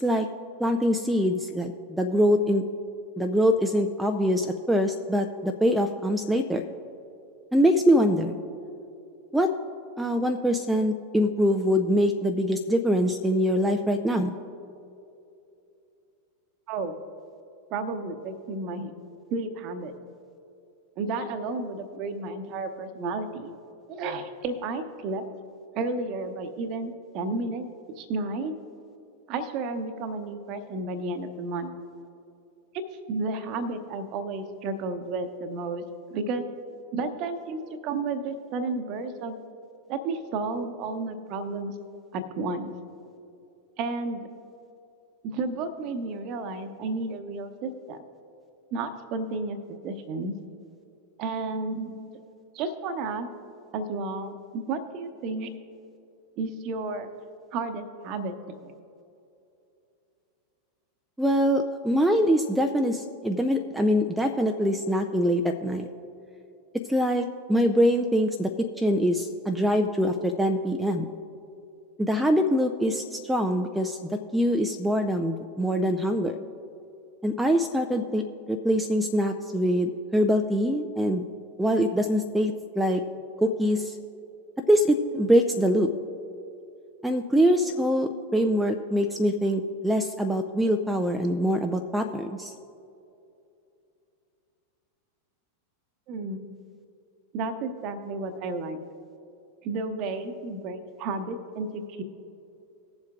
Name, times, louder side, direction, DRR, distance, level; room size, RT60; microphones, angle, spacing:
voice 1, 0.6-2.6 3.2-6.6 7.5-8.4 9.3-9.5 10.0-14.3 61.2-65.9 66.9-71.1 72.0-76.4 77.2-81.2 81.6-83.0 83.4-84.0 84.7-85.9 87.0-92.5, equal, 5° right, 4 dB, 0.5 m, -24 dB
voice 2, 17.7-18.9 19.3-19.9 21.0-23.5 23.9-25.2 25.7-27.6 28.0-28.5 29.3-31.7 33.1-35.9 36.1-36.4 36.9-39.4 39.9-41.7 42.1-42.7 43.8-44.3 45.2-48.0 48.7-49.6 49.8-50.3 51.2-52.1 52.5-53.3 53.7-55.5 56.4-57.1 57.5-58.3 58.6-58.7 96.1-96.5 97.3-98.8 99.6-102.0, right 3 dB, 40° right, 9 dB, 0.9 m, -32 dB
19.5 x 7.3 x 2.5 m, 2.7 s
figure-of-eight pair, 90°, 0 cm